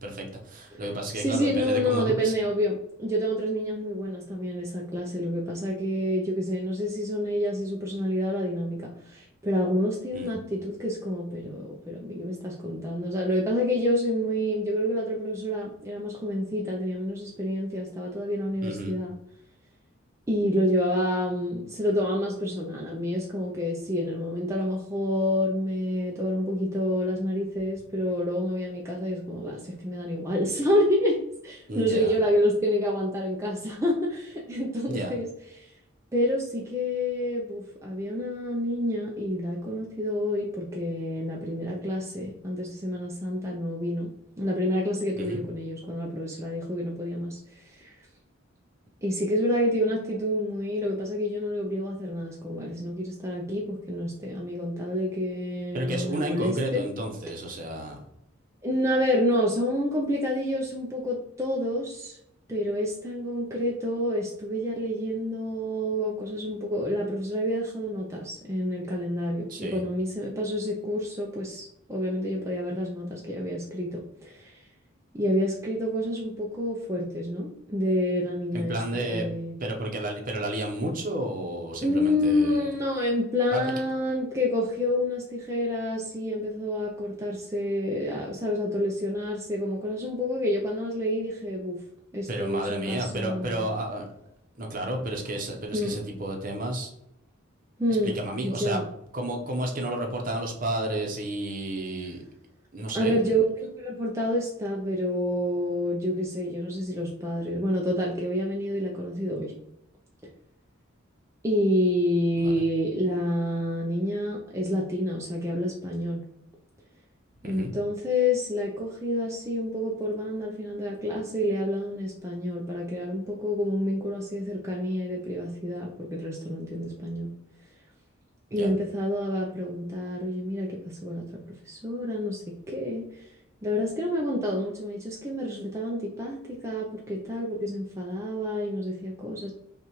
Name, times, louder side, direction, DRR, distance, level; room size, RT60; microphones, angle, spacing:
voice 1, 0.0-2.3 10.1-10.3 18.6-18.9 31.7-32.1 34.9-35.1 45.2-45.4 55.7-58.0 69.5-69.8 78.5-79.3 79.6-82.6 83.5-83.7 92.3-94.0 94.6-96.9 98.0-98.8 99.1-102.2 102.7-103.3 112.4-112.6 117.4-117.7 128.6-128.7, right 1 dB, 40° right, 1 dB, 0.8 m, -31 dB
voice 2, 1.1-19.2 20.3-31.2 31.4-35.7 36.1-44.1 44.4-47.9 49.0-56.9 58.6-62.2 62.5-74.6 75.1-79.6 81.8-91.8 92.1-93.7 95.7-96.0 97.8-98.1 98.4-98.8 102.9-109.5 111.4-116.2 117.4-127.3 128.5-131.3 131.7-133.3 133.6-139.5, left 1 dB, 15° right, -3 dB, 0.5 m, -28 dB
5.5 x 2.4 x 3.0 m, 0.77 s
head